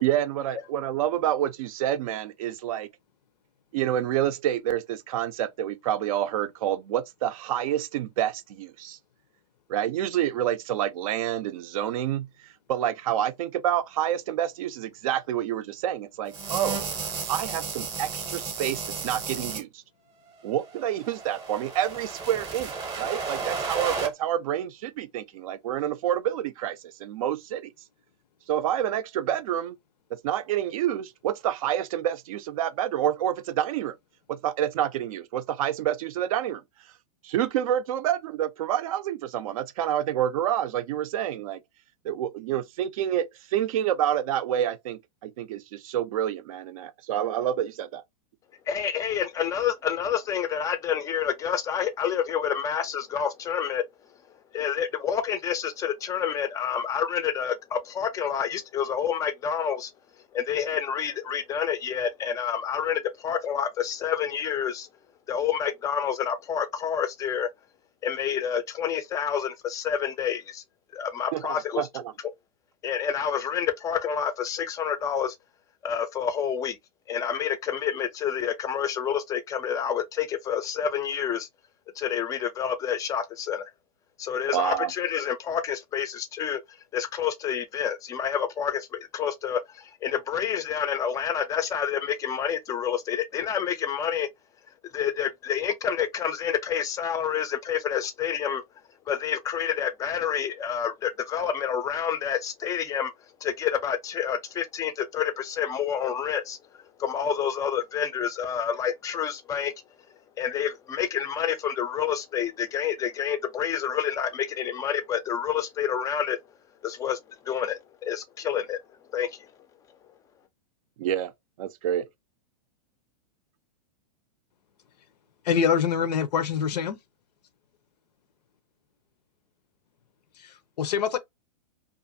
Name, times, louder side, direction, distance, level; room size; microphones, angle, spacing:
voice 1, 0.0-2.9 3.7-9.0 9.7-12.3 12.7-16.9 17.3-19.8 20.4-27.7 28.5-29.8 30.2-34.0 34.3-36.6 37.2-41.6 42.0-48.0 71.3-71.9 84.5-84.9 121.0-121.3 121.6-122.1, right 11 dB, 60° right, 0.4 m, -28 dB
sound 1, 16.3-19.6 20.7-24.1, right 4 dB, 20° right, 0.7 m, -33 dB
voice 2, 48.7-53.8 54.5-59.9 60.3-64.9 65.3-67.5 68.0-70.6 70.9-71.9 72.8-75.4 75.8-76.8 77.1-81.5 82.0-83.7 84.2-94.3 94.9-98.6 99.1-103.1 103.4-106.6 107.0-109.7 110.4-116.4 116.8-117.2 117.4-118.8 119.1-119.5, left 8 dB, 15° left, 0.4 m, -28 dB
voice 3, 125.5-127.0 130.4-131.2, left 7 dB, 80° left, 0.6 m, -25 dB
2.5 x 2.5 x 2.6 m
hypercardioid pair, 135°, 21 cm